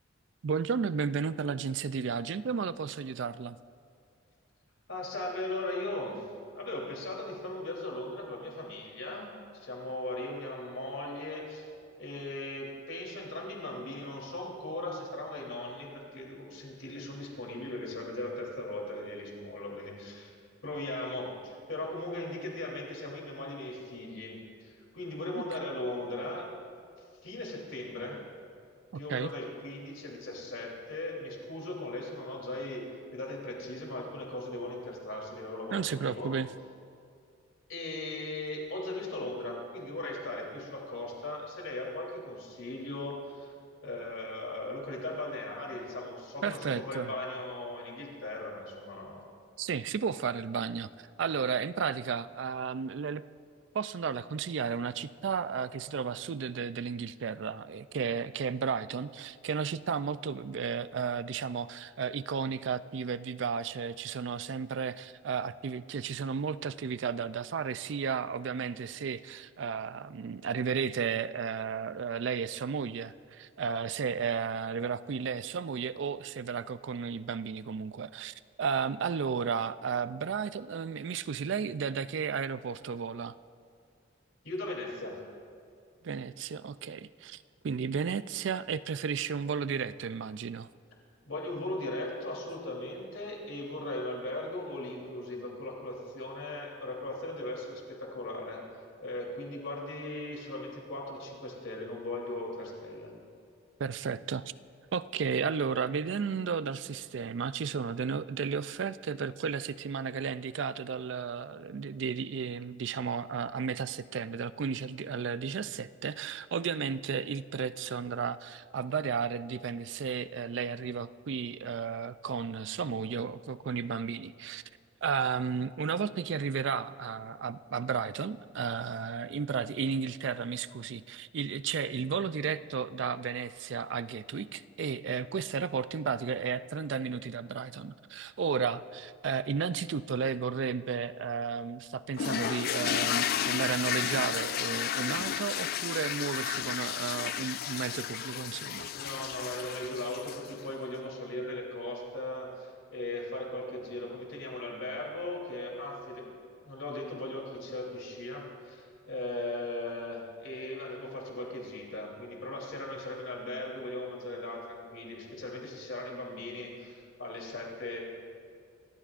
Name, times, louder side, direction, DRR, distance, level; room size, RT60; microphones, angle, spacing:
voice 1, 0.4-3.6 25.3-25.4 29.1-29.3 35.7-36.5 46.4-47.1 49.6-53.2 53.7-83.3 86.0-90.7 103.8-104.5 104.9-124.6 125.0-148.9, right 6 dB, 65° right, 16 dB, 0.4 m, -33 dB
voice 2, 4.9-6.2 6.5-9.3 9.5-11.7 12.0-20.4 20.6-26.5 27.2-28.2 28.9-36.3 37.7-43.5 43.8-49.2 84.4-85.2 91.2-98.6 99.0-103.1 148.9-156.4 156.6-168.0, left 2 dB, 85° left, -2 dB, 3.2 m, -38 dB
sound 1, 142.2-150.6, left 10 dB, 50° left, 0.3 m, -33 dB
26.5 x 13.5 x 2.5 m, 2.4 s
head